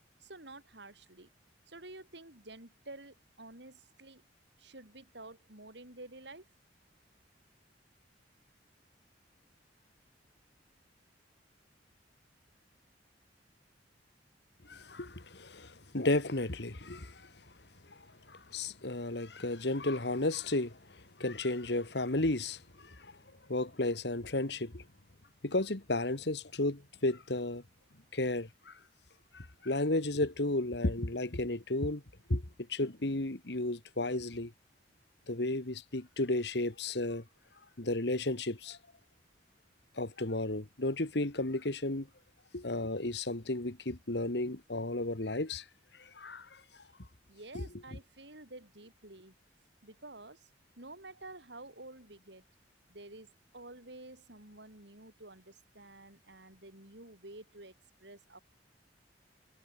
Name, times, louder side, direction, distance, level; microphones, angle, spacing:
voice 1, 0.2-1.3 1.7-4.2 4.6-6.5 47.3-49.3 49.8-50.5 50.8-52.4 52.9-57.7 58.0-58.4, right 2 dB, 65° right, 5.6 m, -50 dB
voice 2, 14.7-17.2 18.3-20.8 21.2-23.1 23.5-24.8 25.4-27.6 28.1-28.7 29.3-32.0 32.3-32.4 32.7-34.5 35.3-37.2 37.8-38.8 40.0-42.1 42.5-45.6 46.2-46.6 47.5-47.7, left 2 dB, 65° left, 1.8 m, -33 dB
head